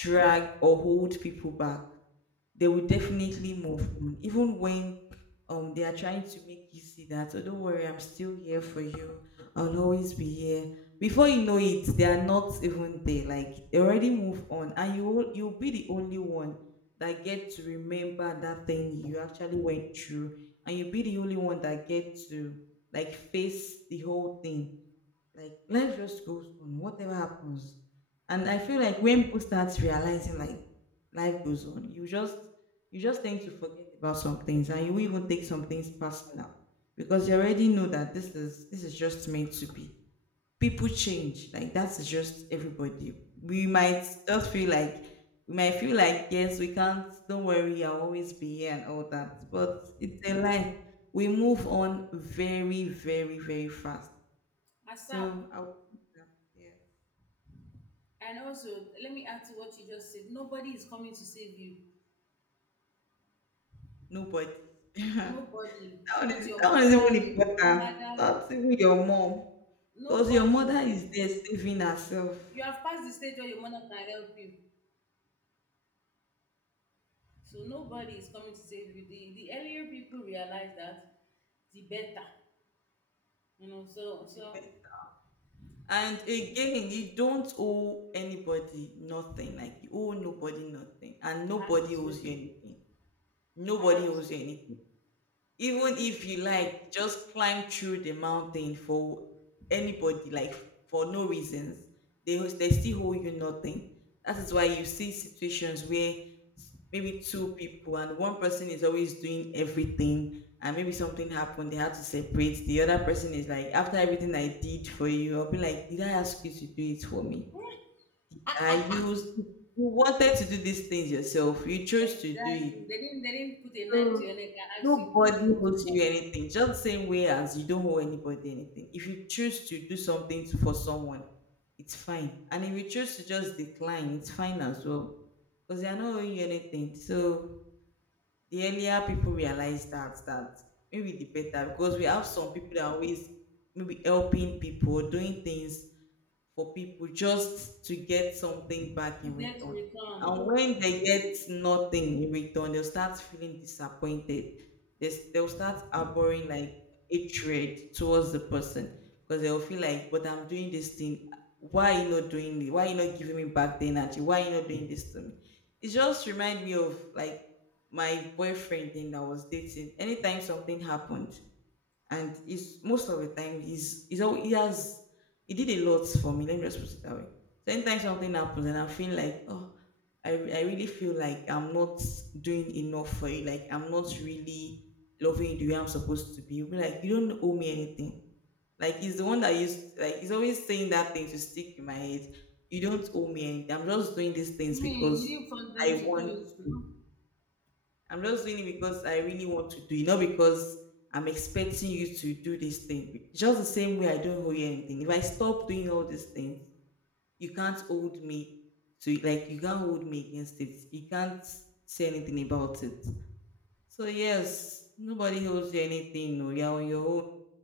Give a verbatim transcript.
drag or hold people back, they will definitely move on. Even when um they are trying to make you see that, oh, don't worry, I'm still here for you. I'll always be here. Before you know it, they are not even there. Like they already move on, and you will you'll be the only one that get to remember that thing you actually went through, and you'll be the only one that get to like face the whole thing. Like life just goes on, whatever happens. And I feel like when people start realizing like life goes on, you just you just tend to forget about some things, and you will even take some things personal because you already know that this is this is just meant to be. People change, like that's just everybody. We might just feel like we might feel like yes, we can't, don't worry, I'll always be here and all that, but it's a lie. We move on very very very fast. So ASAP. I would, yeah. And also, let me add to what you just said. Nobody is coming to save you. Nobody. that Nobody. one Not is your that one is even mom, your important. father. Not even your mom. Because your mother Nobody. is there saving herself. You have passed the stage where your mother can help you. So nobody is coming to save you. The, the earlier people realize that, the better. You know, so so And again, you don't owe anybody nothing. Like you owe nobody nothing. And as it nobody owes should you be. anything. Nobody As it owes you should be. anything. Even if you like just climb through the mountain for anybody, like for no reasons, they they still owe you nothing. That is why you see situations where maybe two people and one person is always doing everything, and maybe something happened, they had to separate. The other person is like, after everything I did for you, I'll be like, did I ask you to do it for me? I used You wanted to do these things yourself. You chose to do Exactly. it. They didn't they didn't put a knife to So your neck and ask you to do nobody owes you it. anything. Just the same way as you don't owe anybody anything. If you choose to do something to- for someone, it's fine. And if you choose to just decline, it's fine as well. Because they are not owing you anything. So the earlier people realize that, that maybe the better. Because we have some people that are always maybe helping people, doing things for people just to get something back in Debt return. And return. when they get nothing in return, they'll start feeling disappointed. They, s- they'll start harboring like hatred towards the person because they'll feel like, but I'm doing this thing. Why are you not doing it? Why are you not giving me back the energy? Why are you not doing this to me? It just remind me of like my boyfriend thing that I was dating. Anytime something happened, and he's most of the time he's he's always, he has he did a lot for me. Let me just put it that way. So anytime something happens and I feel like, oh, I I really feel like I'm not doing enough for you, like I'm not really loving you the way I'm supposed to be. You'll be like, you don't owe me anything. Like he's the one that used like he's always saying that thing to stick in my head. You don't owe me anything. I'm just doing these things Me, you because didn't force them I to do want it. to. No. I'm just doing it because I really want to do it, not because I'm expecting you to do this thing. Just the same way I don't owe you anything. If I stop doing all these things, you can't hold me to like you can't hold me against it. You can't say anything about it. So yes, nobody owes you anything. No, you're on your own.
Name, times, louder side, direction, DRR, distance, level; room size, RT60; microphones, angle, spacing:
voice 1, 0.0-1.8 2.6-4.9 5.5-10.7 11.0-16.5 17.0-20.3 20.7-22.6 22.9-24.7 25.3-27.7 28.3-30.6 31.1-32.3 32.9-36.5 37.0-39.9 40.6-43.1 43.4-44.9 45.5-49.7 50.0-50.7 51.1-54.0 55.1-55.7 56.6-56.7 64.1-64.5 64.9-65.3 66.1-67.8 68.2-69.4 70.1-72.4 84.9-85.1 85.9-92.7 93.6-94.6 95.6-99.2 99.7-100.6 100.9-101.7 102.3-103.8 104.2-106.2 106.9-110.3 110.6-117.4 118.5-119.2 119.8-122.7 123.9-124.2 124.8-131.2 131.9-135.1 135.7-137.5 138.5-140.5 140.9-143.2 143.8-145.8 146.6-149.7 150.2-154.4 155.0-156.7 157.1-158.9 159.3-161.2 161.6-165.3 165.8-167.3 167.9-171.3 172.1-174.9 175.5-177.3 177.7-179.6 180.2-184.7 185.2-186.2 186.5-188.1 188.8-192.2 192.7-195.2 195.8-196.3 196.7-196.8 198.1-200.7 201.1-203.1 203.3-206.6 207.4-208.4 209.0-211.6 211.9-213.1 214.0-217.2, left 3 dB, 50° left, 4 dB, 0.6 m, -30 dB
voice 2, 54.8-55.4 57.5-57.8 58.2-61.8 63.7-63.8 64.1-64.3 65.2-68.3 69.9-70.7 72.5-74.5 77.4-81.0 81.7-82.3 83.6-84.7 85.6-85.8 91.6-92.4 93.8-94.1 95.7-96.1 106.7-106.8 117.5-117.8 118.5-119.0 122.0-125.3 125.9-126.0 134.2-134.3 141.4-141.5 141.9-142.1 148.8-150.3 150.9-151.3 156.0-156.4 184.0-184.2 184.6-184.7 191.8-191.9 194.7-196.9 198.8-198.9, left 1 dB, 10° left, -1 dB, 1.2 m, -41 dB
13.0 x 8.2 x 3.1 m, 0.74 s
head